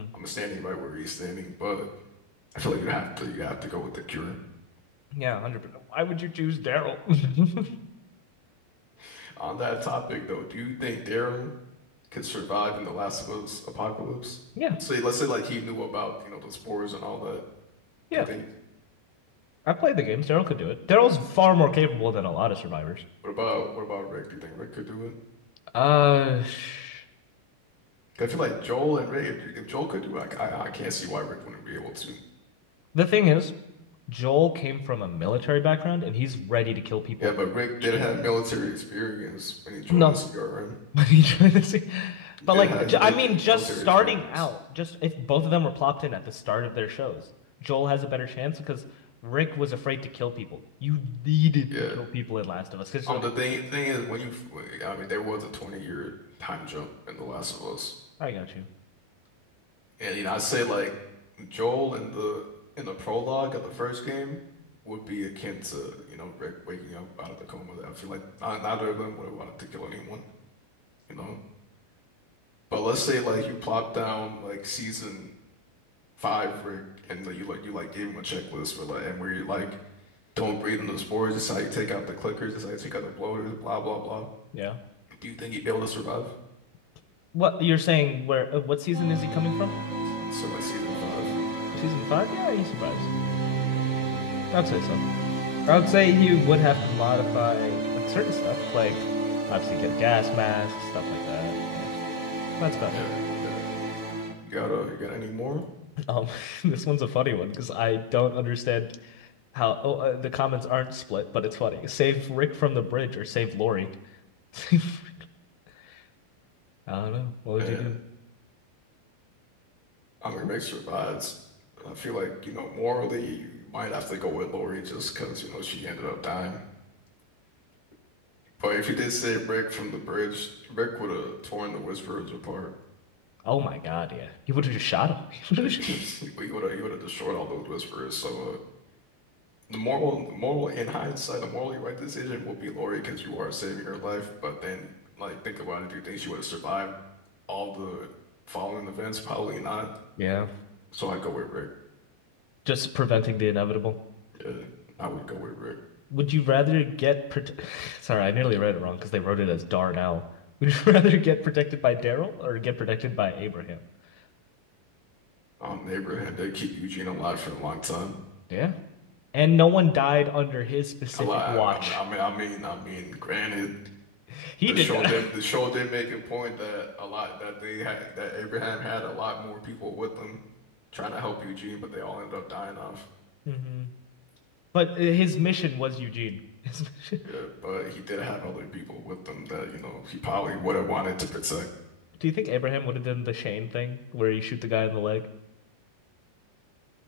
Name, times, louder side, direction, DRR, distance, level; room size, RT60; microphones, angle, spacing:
voice 1, 0.1-1.9 2.5-4.4 9.0-11.5 12.1-14.4 14.8-17.4 18.1-18.4 23.2-25.1 28.2-32.2 37.2-40.7 42.4-44.4 51.7-52.0 53.1-56.1 56.4-57.9 60.0-60.9 61.4-62.5 62.8-64.4 64.8-70.2 71.1-71.4 72.7-75.3 76.2-79.7 80.4-84.3 85.2-86.3 90.2-91.3 102.9-103.2 103.4-103.5 104.4-105.7 117.6-117.9 120.2-121.3 121.8-126.6 128.6-132.7 135.6-138.6 139.7-144.9 145.2-146.9 147.5-148.1 148.5-149.9 150.9-151.6 154.4-154.7 155.0-155.7 165.6-168.2 171.1-173.7 174.7-180.4 180.9-183.0 187.2-191.6, left 2 dB, 10° left, -1 dB, 2.3 m, -32 dB
voice 2, 5.1-5.6 5.9-7.7 14.6-14.8 18.1-18.3 19.7-23.0 25.7-27.0 32.9-33.5 34.1-37.3 37.9-38.1 39.9-40.2 40.9-47.2 47.6-48.8 49.2-51.7 52.0-53.2 58.2-58.7 84.5-84.8 87.3-89.7 91.7-93.1 94.5-95.0 95.7-99.0 99.5-101.9 102.6-103.1 106.1-108.9 109.5-113.9 114.5-115.0 116.9-118.0 133.4-135.8 150.2-150.5 152.7-153.9 156.1-160.2 160.6-163.8 168.5-168.8 169.3-171.2 171.5-172.0 174.3-175.3 183.5-183.9 184.7-186.4 186.7-187.2 192.2-195.2, left 11 dB, 90° left, 10 dB, 2.6 m, -25 dB
sound 1, 88.9-104.3, right 2 dB, 30° right, 1.9 m, -30 dB
22.0 x 13.5 x 3.6 m, 0.85 s
omnidirectional pair, 4.1 m